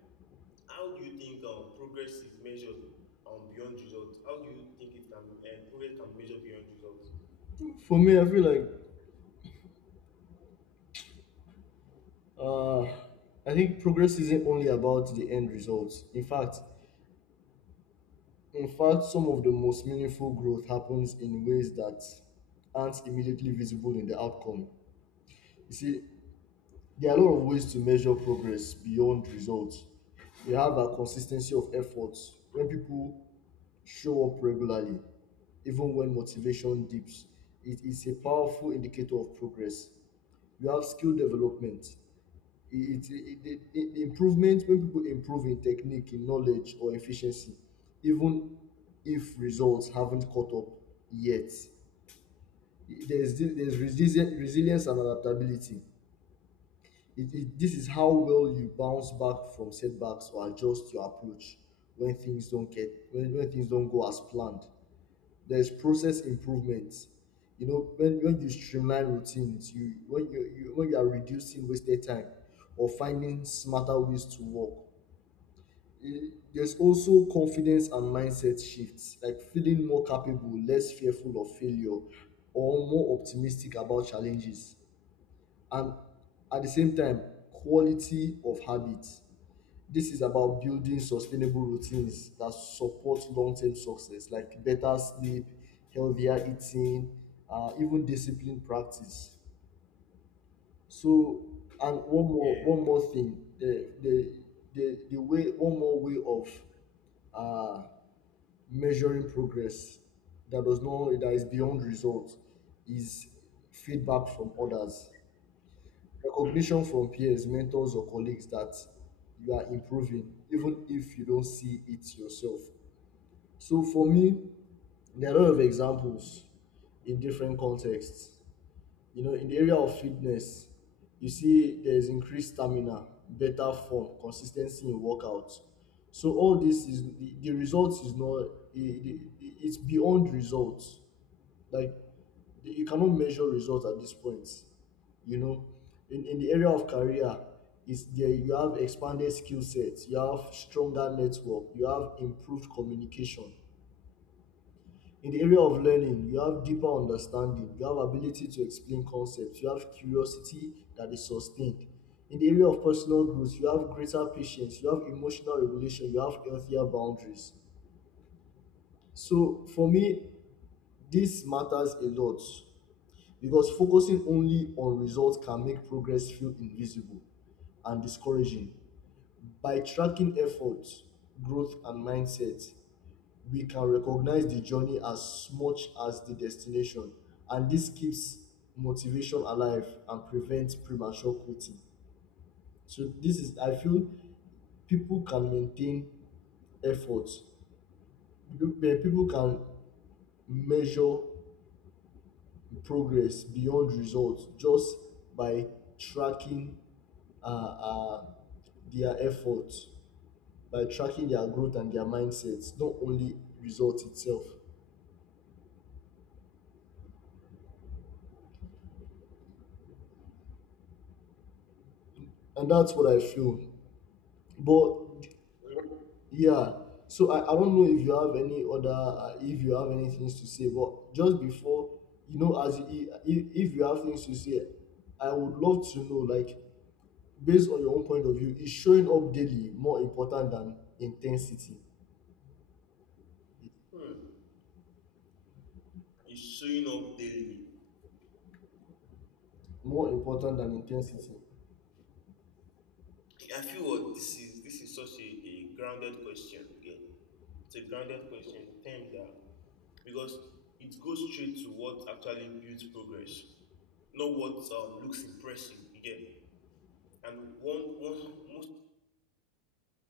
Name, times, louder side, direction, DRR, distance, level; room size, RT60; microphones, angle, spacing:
voice 1, 0.7-2.9 3.3-7.0 30.2-30.3 102.4-102.7 113.9-114.0 116.4-116.6 120.6-120.7 225.6-225.8 243.9-244.2 246.3-247.6 251.1-251.2 253.4-257.0 257.7-259.3 260.0-260.4 260.8-263.5 264.1-266.2 267.2-268.7, left 6 dB, 80° left, 7 dB, 5.6 m, -41 dB
voice 2, 7.6-8.7 10.9-11.1 12.4-13.1 13.5-16.6 18.5-22.2 22.7-24.7 25.3-26.0 27.0-29.8 30.2-33.2 33.9-35.0 35.6-37.2 37.6-39.9 40.6-41.9 42.7-47.5 48.0-48.5 49.0-50.7 51.1-51.7 52.1-52.2 52.9-55.8 57.2-61.5 62.0-64.6 65.5-67.1 67.6-72.3 72.8-74.7 76.0-82.3 82.5-84.7 85.7-86.0 86.5-87.3 87.5-89.2 89.9-95.5 95.9-97.1 97.5-99.3 100.9-104.4 104.7-106.6 107.3-107.9 108.7-110.0 110.5-112.3 112.9-113.3 113.7-115.1 116.2-118.9 119.4-122.6 123.6-124.5 125.1-126.4 127.0-128.4 129.1-130.7 131.2-135.6 136.1-141.0 141.7-142.0 142.6-144.6 145.2-145.6 146.1-147.4 147.9-153.5 155.2-161.8 162.3-167.5 169.2-170.3 171.1-172.6 173.4-177.2 177.8-178.7 179.4-181.0 181.4-182.7 183.4-187.1 187.5-188.4 188.8-191.8 192.9-194.3 194.9-196.1 196.8-197.4 198.5-199.7 200.5-201.3 202.7-205.0 205.3-205.7 206.0-206.8 207.4-208.3 208.8-209.9 210.7-214.5 217.9-218.1 219.0-219.1 219.9-220.1 222.2-223.7 224.6-225.3 226.3-226.8 227.1-232.0 232.3-234.7 235.2-236.5 237.4-241.8 245.9-246.0 249.8-251.2, left 8 dB, 35° left, 12 dB, 0.9 m, -29 dB
25.0 x 24.0 x 7.5 m, 0.88 s
supercardioid pair, 135°, 4 cm